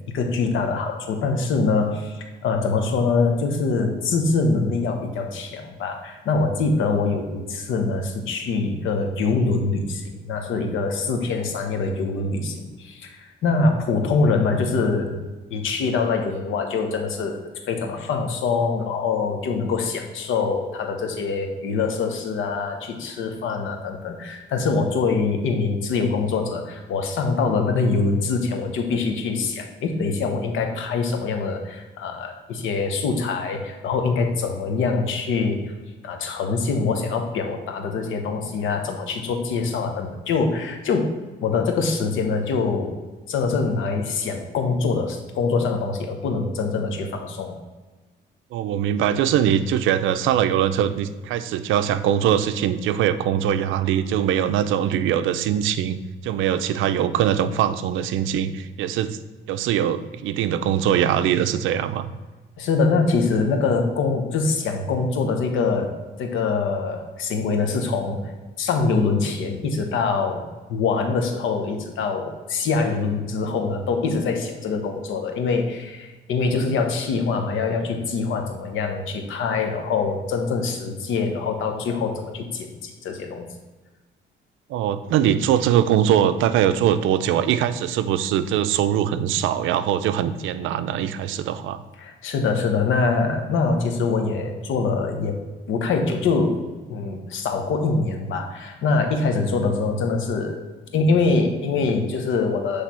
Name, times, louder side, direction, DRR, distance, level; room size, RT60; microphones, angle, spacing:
voice 1, 0.1-35.7 36.0-43.0 43.3-47.6 62.6-65.9 66.2-68.3 68.6-83.5 92.0-95.4 95.7-96.6 96.9-100.6 100.9-102.8, left 4 dB, 80° left, 4 dB, 1.0 m, -24 dB
voice 2, 48.5-56.0 56.2-59.2 59.5-62.1 84.7-91.8, right 10 dB, 90° right, 11 dB, 0.4 m, -22 dB
8.2 x 3.3 x 4.3 m, 1.2 s
cardioid pair, 90°, 20 cm